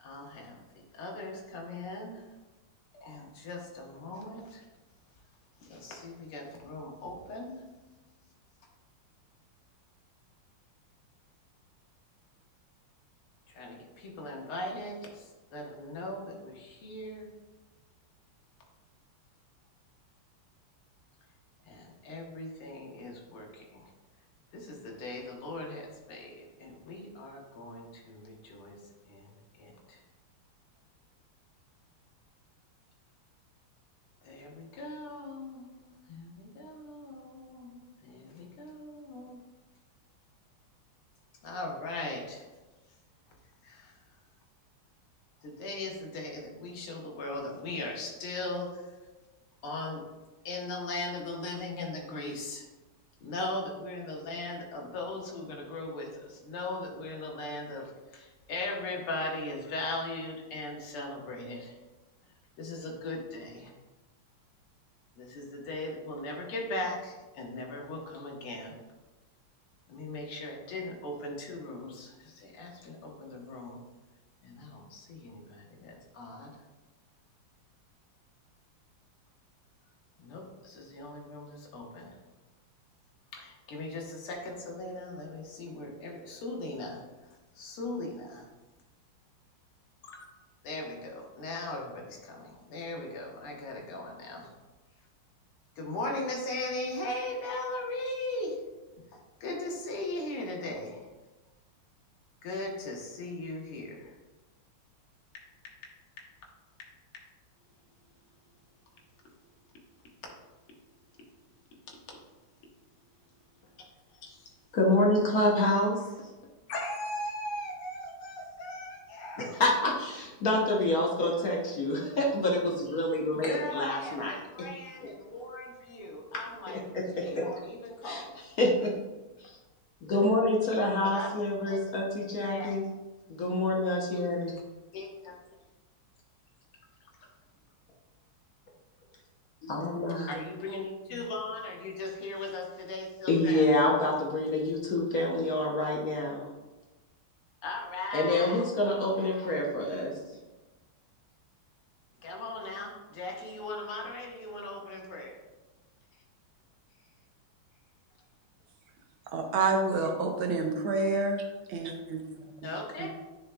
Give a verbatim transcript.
I'll have the others come in in just a moment. Let's see if we got the room open. Trying to get people invited, let them know that we're here. And everything is working. This is the day the Lord has made, and we are going to rejoice in it. There we go. There we go. There we go. All right. Today is the day that we show the world that we are still on in the land of the living and the grace. Know that we're in the land of those who are going to grow with us. Know that we're in the land of everybody is valued and celebrated. This is a good day. This is the day that we'll never get back and never will come again. Let me make sure I didn't open two rooms. They asked me to open the room, and I don't see anybody. That's odd. Nope, this is the only room that's open. Give me just a second, Selena. Let me see where every Sulina. Sulina. There we go. Now everybody's coming. There we go. I got it going now. Good morning, Miss Annie. Hey, Valerie. Good to see you here today. Good to see you here. Good morning, Clubhouse. Doctor B, I was going to text you, but it was really late Girl, last night. I ran and warned you. I'm like, she won't even call. Good morning to the house members, Auntie Jackie. Good morning, Auntie Annie. Um, Are you bringing YouTube on? Are you just here with us today? Yeah, I'm about to bring the YouTube family on right now. All right. And then who's going to open in prayer for us? Come on now. Jackie, you want to moderate or you want to open in prayer? Uh, I will open in prayer. And okay.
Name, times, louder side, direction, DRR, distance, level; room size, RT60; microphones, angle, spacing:
voice 1, 0.0-2.3 2.9-4.6 5.6-7.6 13.6-17.3 21.7-23.9 24.5-28.8 29.1-30.0 34.2-39.4 41.4-42.4 43.6-44.0 45.4-49.0 49.6-50.0 50.5-52.7 53.2-61.8 62.6-63.7 65.2-68.8 69.9-73.8 74.4-76.5 80.2-82.2 83.3-88.5 90.1-90.2 90.6-94.5 95.8-98.6 99.0-101.1 102.4-104.2 110.2-110.3 114.1-114.5 116.7-119.6 123.3-126.8 127.2-128.4 131.0-131.3 131.7-131.8 132.3-132.8 134.9-135.4 140.3-143.6 147.6-149.7 152.2-155.3 162.6-163.1, left 2 dB, 90° left, -1 dB, 2.1 m, -39 dB
voice 2, 114.7-116.3 119.4-124.7 126.7-127.5 128.0-128.2 128.6-128.9 129.4-129.6 130.0-132.8 133.3-134.6 139.6-140.3 143.3-146.5 148.1-150.1, left 1 dB, 60° left, -1 dB, 1.0 m, -27 dB
voice 3, 159.3-162.5 163.0-163.1, right 3 dB, 75° right, 4 dB, 1.7 m, -29 dB
10.0 x 5.5 x 2.2 m, 1.1 s
omnidirectional pair, 2.3 m